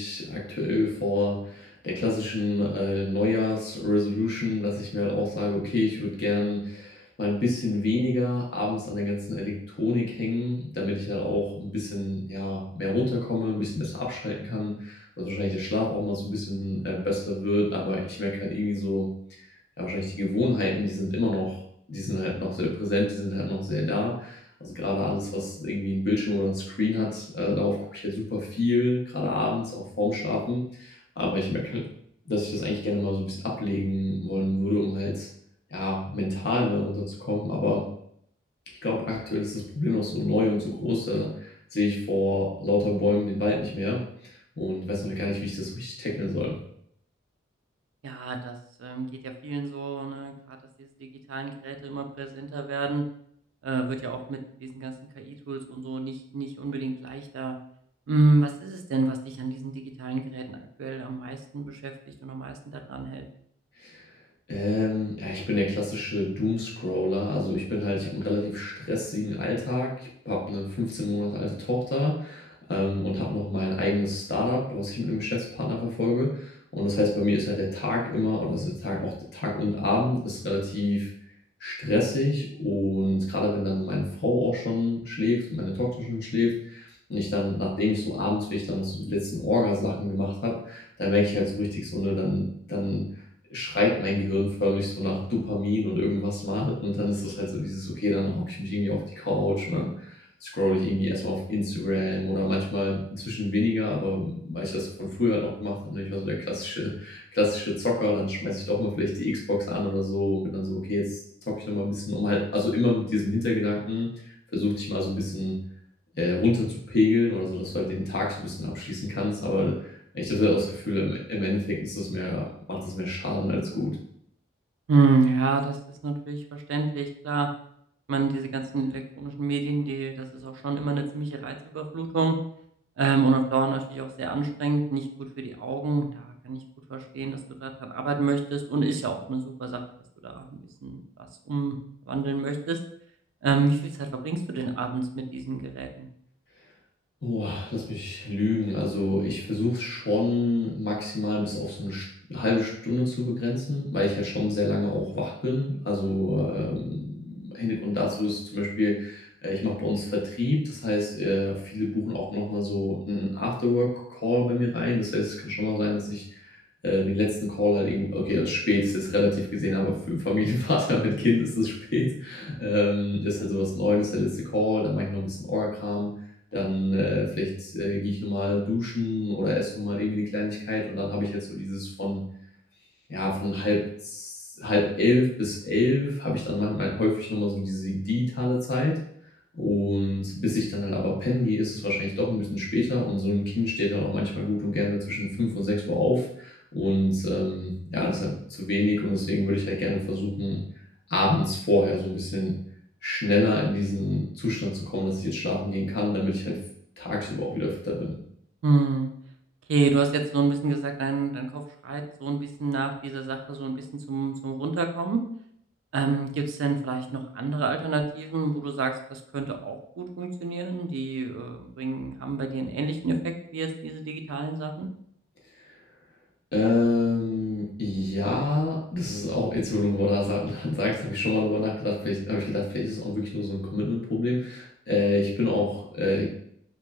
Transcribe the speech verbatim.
Ich aktuell vor der klassischen, äh, Neujahrs-Resolution, dass ich mir halt auch sage: „Okay, ich würde gern mal 'n bisschen weniger abends an der ganzen Elektronik hängen, damit ich halt auch 'n bisschen, ja, mehr runterkomme, 'n bisschen besser abschalten kann, dass wahrscheinlich der Schlaf auch mal so 'n bisschen, äh, besser wird.“ Aber ich merke halt irgendwie so, ja, wahrscheinlich die Gewohnheiten, die sind immer noch die sind halt noch sehr präsent, die sind halt noch sehr da. Also, grade alles, was irgendwie 'n Bildschirm oder 'n Screen hat, äh, darauf gucke ich ja super viel, grade abends, auch vorm Schlafen. Aber ich merke halt, dass ich das eigentlich gerne mal so 'n bisschen ablegen wollen würde, um halt, ja, mental da runterzukommen. Aber ich glaube, aktuell ist das Problem noch so neu und so groß, da sehe ich vor lauter Bäumen den Wald nicht mehr und weiß noch gar nicht, wie ich das so richtig tackeln soll. Ja, das, ähm, geht ja vielen so, ne? Grad, dass diese digitalen Geräte immer präsenter werden, äh, wird ja auch mit diesen ganzen K I-Tools und so nicht nicht unbedingt leichter. Hm, was ist es denn, was dich an diesen digitalen Geräten aktuell am meisten beschäftigt und am meisten da dran hält? Ähm, ja, ich bin der klassische Doomscroller. Also, ich bin halt ich habe 'n relativ stressigen Alltag. Ich habe 'ne fünfzehn Monate alte Tochter, ähm, und habe noch mein eigenes Start-up, was ich mit 'nem Geschäftspartner verfolge. Und das heißt, bei mir ist halt der Tag immer oder ist der Tag auch Tag und Abend ist relativ stressig. Und grade wenn dann meine Frau auch schon schläft und meine Tochter schon schläft und ich dann, nachdem ich so abends wenn ich dann so die letzten Orgasachen gemacht habe, dann merke ich halt so richtig so, ne, dann dann schreit mein Gehirn förmlich so nach Dopamin und irgendwas mal. Und dann ist es halt so dieses: Okay, dann hocke ich mich irgendwie auf die Couch und dann scrolle ich irgendwie erst mal auf Instagram oder manchmal inzwischen weniger, aber weil ich das von früher halt auch gemacht habe, ne? Ich war so der klassische klassische Zocker, dann schmeiße ich doch mal vielleicht die Xbox an oder so und bin dann so: „Okay, jetzt zocke ich noch mal 'n bisschen“, um halt also, immer mit diesem Hintergedanken versuche dich mal so 'n bisschen, äh, runterzupegeln oder so, dass du halt den Tag so 'n bisschen abschließen kannst. Aber ich habe halt das Gefühl, im im Endeffekt ist das mehr macht das mehr Schaden als gut. Hm, ja, das ist natürlich verständlich, klar. Ich meine, diese ganzen elektronischen Medien, die das ist auch schon immer 'ne ziemliche Reizüberflutung, ähm, und auf Dauer natürlich auch sehr anstrengend, nicht gut für die Augen. Da kann ich gut verstehen, dass du da dran arbeiten möchtest und ist ja auch 'ne super Sache, dass du da 'n bisschen was umwandeln möchtest. Ähm, wie viel Zeit verbringst du denn abends mit diesen Geräten? Boah, lass mich lügen. Also, ich versuche es schon maximal bis auf so 'ne St halbe Stunde zu begrenzen, weil ich halt schon sehr lange auch wach bin. Also, ähm, Hintergrund dazu ist zum Beispiel, äh, ich mache bei uns Vertrieb. Das heißt, äh, viele buchen auch noch mal so 'n After-Work-Call bei mir rein. Das heißt, es kann schon mal sein, dass ich, äh, den letzten Call halt eben okay, das ist spät, ist jetzt relativ gesehen, aber für 'n Familienvater mit Kind ist es spät. Ähm, ist halt so was Neues, der letzte Call, dann mache ich noch 'n bisschen Orga-Kram. Dann, äh, vielleicht, äh, gehe ich noch mal duschen oder esse noch mal irgendwie 'ne Kleinigkeit und dann habe ich halt so dieses von ja, von halb z halb elf bis elf habe ich dann manchmal häufig noch mal so diese digitale Zeit. Und bis ich dann halt aber pennen gehe, ist es wahrscheinlich doch 'n bisschen später und so 'n Kind steht dann auch manchmal gut und gerne zwischen fünf und sechs Uhr auf. Und, ähm, ja, das ist halt zu wenig und deswegen würde ich halt gerne versuchen, abends vorher so 'n bisschen schneller in diesen Zustand zu kommen, dass ich jetzt schlafen gehen kann, damit ich halt f tagsüber auch wieder fitter bin. Mhm. Okay, du hast jetzt so 'n bisschen gesagt, dein dein Kopf schreit so 'n bisschen nach dieser Sache, so 'n bisschen zum zum Runterkommen. Ähm, gibt's denn vielleicht noch andere Alternativen, wo du sagst, das könnte auch gut funktionieren? Die, äh, bringen haben bei dir 'n ähnlichen Effekt wie jetzt diese digitalen Sachen? Ähm, ja, das ist auch jetzt, wo du sa sagst, habe ich schon mal drüber nachgedacht. Vielleicht habe ich gedacht, vielleicht ist es auch wirklich nur so 'n Commitment-Problem. Äh, ich bin auch, äh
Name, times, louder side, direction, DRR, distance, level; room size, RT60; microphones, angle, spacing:
voice 1, 0.0-19.1 19.8-21.6 21.9-31.8 32.3-35.3 35.7-37.9 38.8-44.0 44.6-46.6 63.8-64.1 64.5-81.1 81.6-93.1 93.5-111.2 111.5-114.1 114.5-115.5 116.1-124.0 147.2-166.5 166.8-176.1 176.5-182.2 183.1-189.0 189.5-200.6 201.1-202.5 203.0-206.6 207.0-208.2 226.5-236.4, left 2 dB, 55° left, -2 dB, 0.7 m, -27 dB
voice 2, 48.0-49.1 49.4-53.0 53.6-57.6 58.1-61.9 62.2-63.3 124.9-125.8 126.0-127.5 128.1-132.4 133.0-135.1 135.4-136.6 136.9-139.8 140.2-141.0 141.5-141.8 142.1-142.8 143.4-146.1 208.6-209.1 209.7-215.2 215.9-224.9, right 3 dB, 85° right, 6 dB, 0.4 m, -28 dB
3.0 x 2.2 x 2.2 m, 0.66 s
head